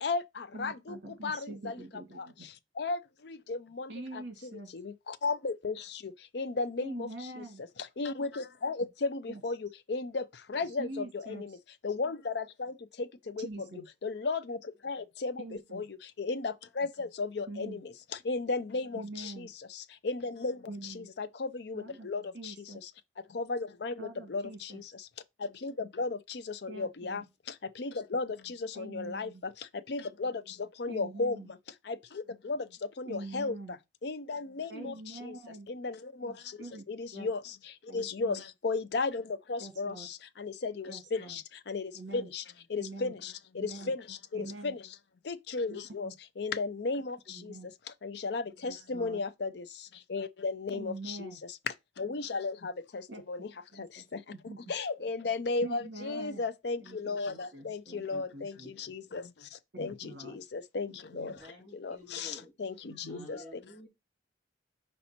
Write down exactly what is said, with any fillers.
Every demonic activity, we come against you in the name of Jesus. It will prepare a table before you in the presence of your enemies, the ones that are trying to take it away from you. The Lord will prepare a table before you in the presence of your enemies in the name of Jesus. In the name of Jesus, I cover you with the blood of Jesus. I cover your mind with the blood of Jesus. I plead the blood of Jesus on your behalf. I plead the blood of Jesus on your life. I plead the blood of Jesus upon your home. I plead the blood of Jesus upon your health. In the name of Jesus. In the name of Jesus. It is yours. It is yours. For he died on the cross for us. And he said it was finished. And it is finished. It is finished. It is finished. It is finished. Victory is yours in the name of Jesus. And you shall have a testimony after this in the name of Jesus. And we shall all have a testimony after this. In the name of Jesus. Thank you, Lord. Thank you, Lord. Thank you, Jesus. Thank you, Jesus. Thank you, Lord. Thank you, Lord. Thank you, Jesus. Thank you.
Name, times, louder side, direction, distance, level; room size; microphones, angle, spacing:
voice 1, 0.0-1.8 2.1-7.4 7.8-11.6 11.8-13.5 14.0-15.5 15.7-22.9 23.3-25.1 25.4-31.6 31.8-33.8 34.0-35.4 35.7-42.4 42.7-44.8 45.2-47.6 47.9-51.6 52.0-61.4 61.7-63.4, left 3 dB, 55° left, 0.5 m, -35 dB
voice 2, 0.5-2.5 3.9-4.7 6.8-7.6 9.3-9.4 10.8-11.4 13.4-13.8 15.4-15.8 17.5-17.8 19.0-19.5 20.7-21.1 21.7-22.8 24.0-24.8 26.7-27.3 28.7-29.4 30.9-31.5 33.0-33.8 34.7-35.7 36.2-36.9 37.1-37.3 37.9-38.4 39.6-40.1 40.8-41.4 41.9-42.3 42.7-43.1 43.6-43.9 44.3-44.8 45.7-46.1 47.3-47.7 48.7-49.2 50.7-51.4 53.1-53.2 53.7-54.0 54.3-54.6 55.6-56.5 56.8-58.7 59.7-60.4 60.9-61.4 62.8-63.3, right 2 dB, 55° right, 2.0 m, -45 dB
voice 3, 61.3-63.9, left 1 dB, 30° left, 3.1 m, -51 dB
5.3 x 4.3 x 4.2 m
head